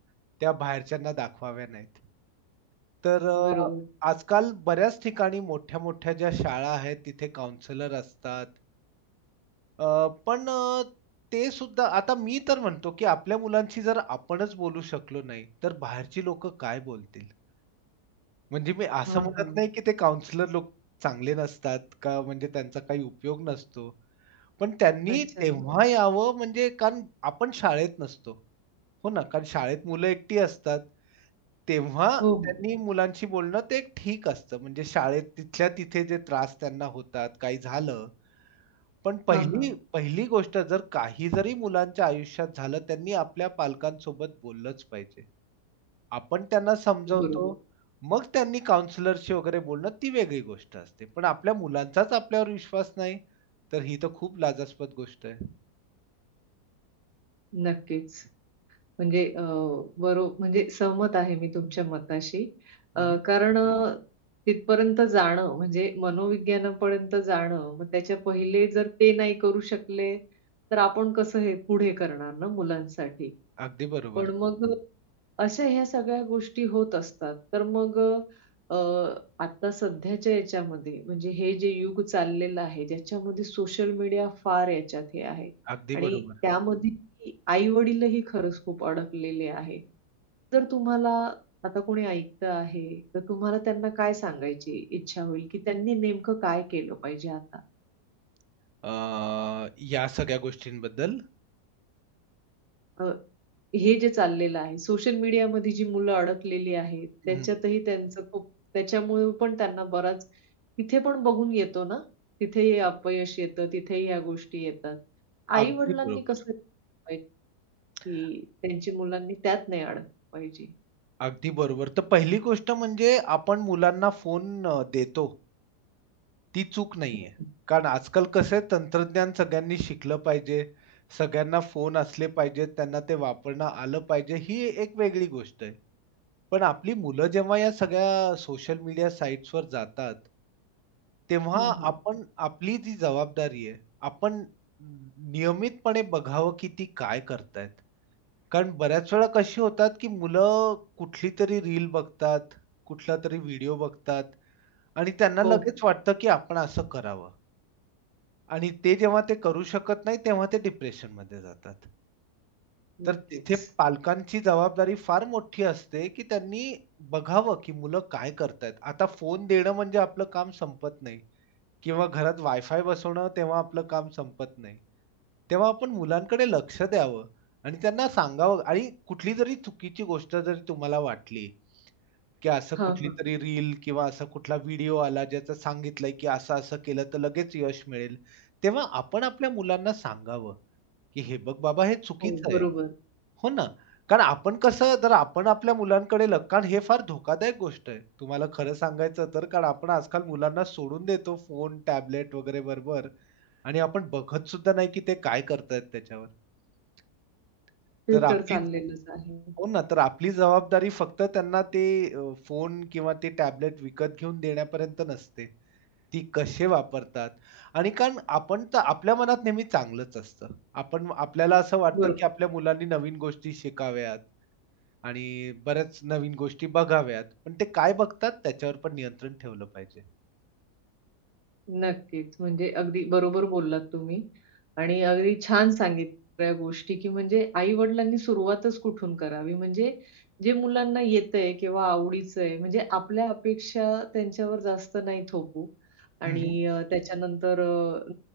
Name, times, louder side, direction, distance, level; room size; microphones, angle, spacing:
voice 1, 0.4-1.9 3.0-3.7 4.0-8.5 9.8-10.9 11.3-17.3 18.5-20.6 21.0-23.9 24.6-28.3 29.0-30.8 31.7-35.2 35.5-38.1 39.0-45.0 46.1-47.5 48.0-50.9 51.2-53.2 53.7-55.4 63.0-63.2 73.6-74.2 85.7-86.3 98.8-101.2 107.2-107.5 115.5-115.7 116.0-116.2 121.2-125.3 126.5-127.3 127.7-130.7 131.1-135.7 136.5-140.1 141.3-143.8 144.0-144.5 144.8-147.7 148.5-152.4 153.0-154.2 155.0-157.3 158.5-161.7 163.1-163.2 163.5-170.8 171.0-171.2 171.8-174.3 174.6-174.8 175.5-177.3 177.6-179.6 179.8-181.5 182.4-188.2 188.6-190.5 191.2-192.6 193.4-193.7 194.1-203.1 203.6-205.8 206.1-206.3 208.1-208.6 209.6-215.5 216.1-220.5 220.7-224.2 225.0-229.9 246.3-246.5, right 12 dB, 75° right, 1.2 m, -27 dB
voice 2, 3.4-3.9 19.1-19.6 25.1-25.7 32.2-32.5 39.3-39.7 47.1-47.5 57.5-58.2 59.0-64.0 64.5-70.2 70.7-73.3 74.2-74.7 75.4-78.2 78.7-85.5 85.9-86.9 87.2-89.8 90.5-91.3 91.6-97.4 103.0-103.2 103.7-108.4 108.7-110.2 110.8-112.0 112.4-115.0 115.5-116.4 117.1-117.2 118.0-120.0 120.3-120.7 141.5-141.9 155.4-155.6 163.0-163.4 182.8-183.1 192.2-192.9 208.1-209.5 221.9-222.1 231.7-234.2 234.8-236.1 236.4-239.9 240.4-245.7 246.2-248.1, right 7 dB, 50° right, 0.9 m, -27 dB
9.0 x 7.0 x 2.5 m
omnidirectional pair, 1.8 m